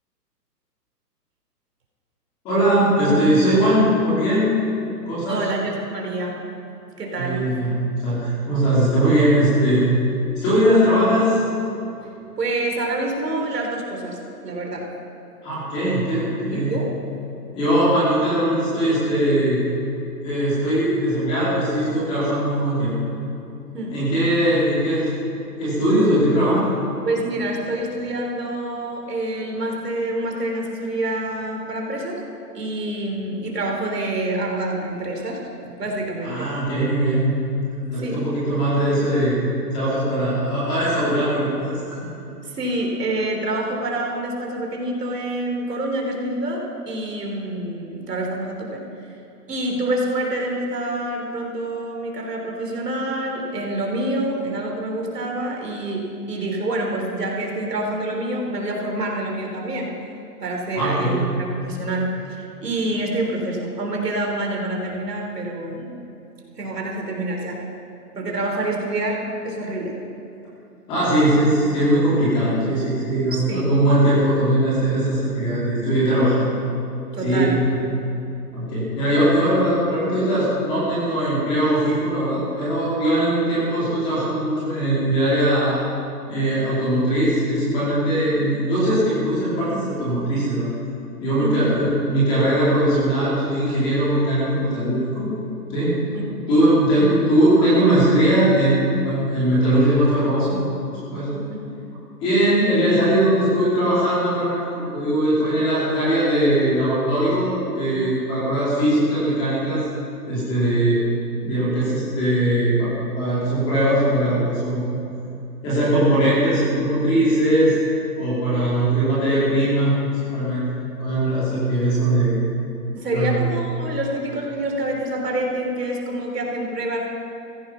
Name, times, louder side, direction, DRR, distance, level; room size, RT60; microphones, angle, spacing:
voice 1, 2.4-4.5 5.1-5.4 7.1-7.7 8.0-9.8 10.4-11.4 15.4-16.8 17.5-19.6 20.2-22.9 23.9-25.1 25.6-26.7 36.2-37.4 37.9-39.3 39.7-41.7 42.0-42.1 60.8-61.3 70.9-76.4 77.2-77.8 78.5-85.8 86.3-90.7 91.2-91.7 92.0-95.3 95.7-95.9 96.5-100.6 100.9-101.4 102.2-109.9 110.2-111.0 111.4-114.8 115.6-117.8 118.2-120.0 120.3-120.6 121.0-122.3 123.1-123.3, right 1 dB, 10° left, -9 dB, 3.0 m, -20 dB
voice 2, 5.3-6.4 7.0-7.4 12.4-14.2 14.4-14.9 16.5-17.0 23.7-24.0 27.1-32.2 32.5-35.4 35.8-36.5 38.0-38.2 42.4-48.9 49.5-59.9 60.4-66.0 66.6-67.6 68.1-70.0 73.3-73.7 77.1-77.6 91.4-91.7 96.1-96.3 101.5-101.8 123.0-127.1, right 1 dB, 70° right, 1 dB, 3.7 m, -27 dB
15.5 x 15.0 x 5.7 m, 2.9 s
hypercardioid pair, 175°, 49 cm